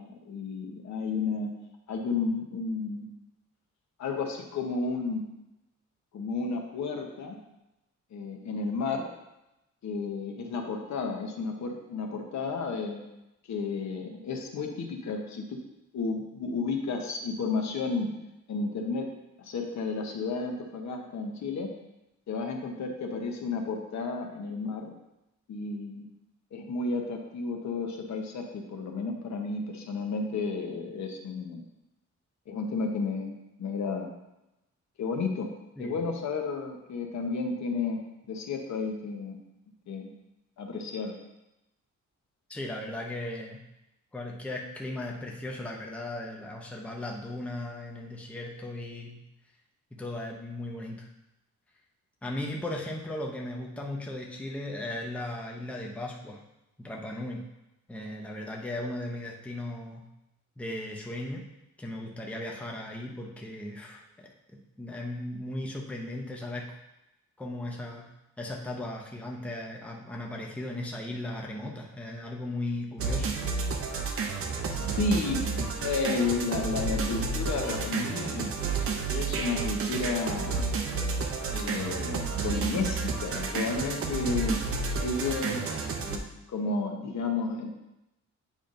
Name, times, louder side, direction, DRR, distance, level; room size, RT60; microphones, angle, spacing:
voice 1, 0.0-1.5 1.9-3.1 4.0-5.3 6.1-7.4 8.1-9.1 9.8-13.0 13.5-15.6 15.9-18.1 18.5-19.1 19.4-21.7 22.3-24.9 25.5-26.1 26.5-31.6 32.5-34.1 35.0-35.5 35.8-39.4 39.9-40.1 40.6-41.2 74.7-78.7 79.1-80.9 81.5-84.6 85.0-87.8, left 4 dB, 70° left, 2 dB, 1.0 m, -32 dB
voice 2, 42.5-43.6 44.1-49.2 49.9-51.1 52.2-56.4 56.8-57.4 57.9-60.0 60.6-61.4 61.8-66.7 67.4-73.3 74.7-74.9, left 1 dB, 5° left, -1 dB, 0.6 m, -37 dB
sound 1, 73.0-86.2, right 4 dB, 50° right, 0.7 m, -31 dB
8.6 x 5.5 x 2.6 m, 0.93 s
wide cardioid pair, 165°, 29 cm